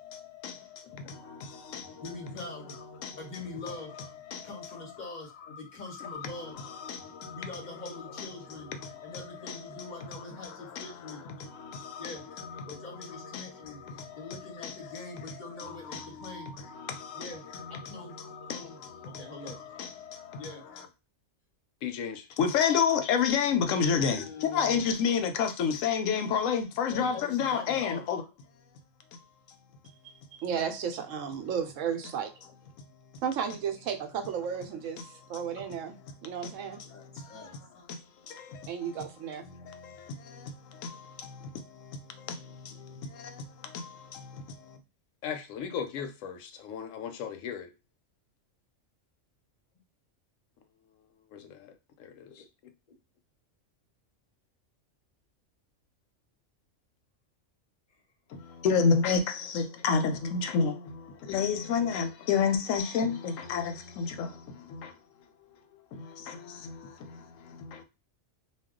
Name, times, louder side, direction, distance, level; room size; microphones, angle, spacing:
voice 1, 0.0-2.0 2.7-3.2 4.0-4.5 5.5-5.6 6.0-6.3 6.6-8.3 8.6-9.9 10.4-15.2 15.6-20.9 21.8-28.2 29.1-29.2 35.0-35.6 36.1-36.2 36.4-37.6 37.9-39.0 39.5-44.8 45.2-47.7 51.3-51.7 52.0-52.3 58.3-65.0 65.9-67.8, left 6 dB, 90° left, 1.0 m, -32 dB
voice 2, 2.0-2.8 3.2-3.9 4.4-6.6 7.3-8.7 9.0-11.2 12.0-12.2 12.7-13.8 14.2-16.5 17.2-18.2 18.5-18.8 19.0-19.6 20.4-20.6 23.9-24.9 26.9-28.1 32.4-32.5 36.5-37.6, left 3 dB, 40° left, 0.9 m, -43 dB
voice 3, 30.3-32.3 33.2-36.0 36.2-36.8 38.7-39.5, right 7 dB, 85° right, 1.0 m, -33 dB
2.3 x 2.3 x 3.6 m
omnidirectional pair, 1.3 m